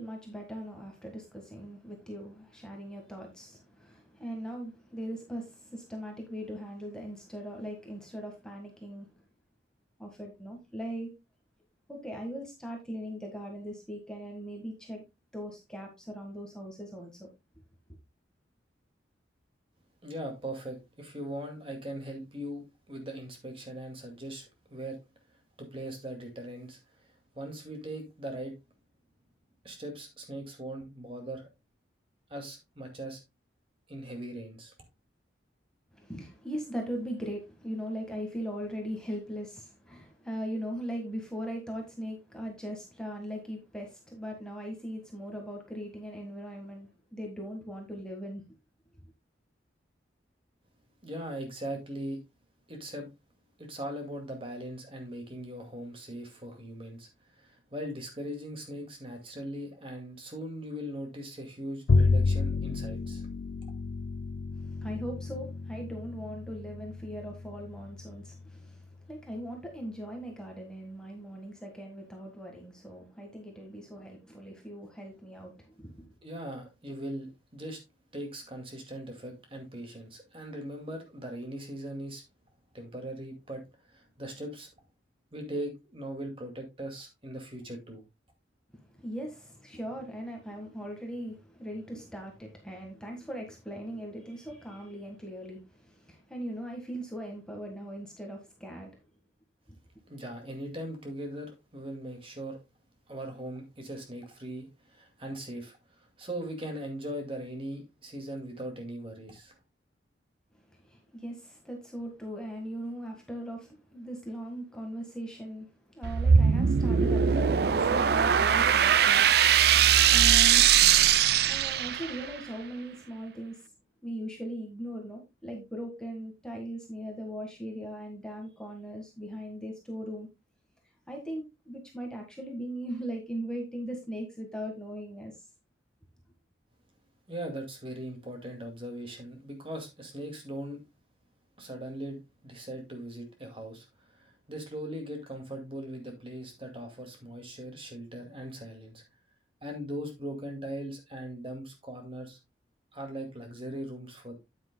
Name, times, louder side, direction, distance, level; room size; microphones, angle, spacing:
voice 1, 0.0-9.1 10.0-11.1 11.9-15.0 15.3-17.3 35.9-48.4 64.5-76.1 88.8-98.9 110.5-120.9 121.5-123.7 124.0-130.3 131.1-135.5, equal, 5° left, 1.5 m, -39 dB
voice 2, 20.0-25.0 25.6-28.5 29.6-31.5 32.3-33.2 33.9-34.7 51.0-52.2 52.7-53.1 53.6-57.1 57.4-63.3 76.2-77.8 78.1-82.2 82.7-83.6 83.9-84.7 85.3-88.0 100.1-102.6 103.1-109.6 137.3-140.8 141.6-149.0 149.6-152.4 152.9-154.3, right 1 dB, 30° right, 2.1 m, -40 dB
Bowed string instrument, 61.9-68.3, left 3 dB, 55° left, 0.4 m, -30 dB
sound 1, 116.0-122.3, right 8 dB, 55° right, 0.4 m, -21 dB
9.2 x 9.0 x 2.2 m
head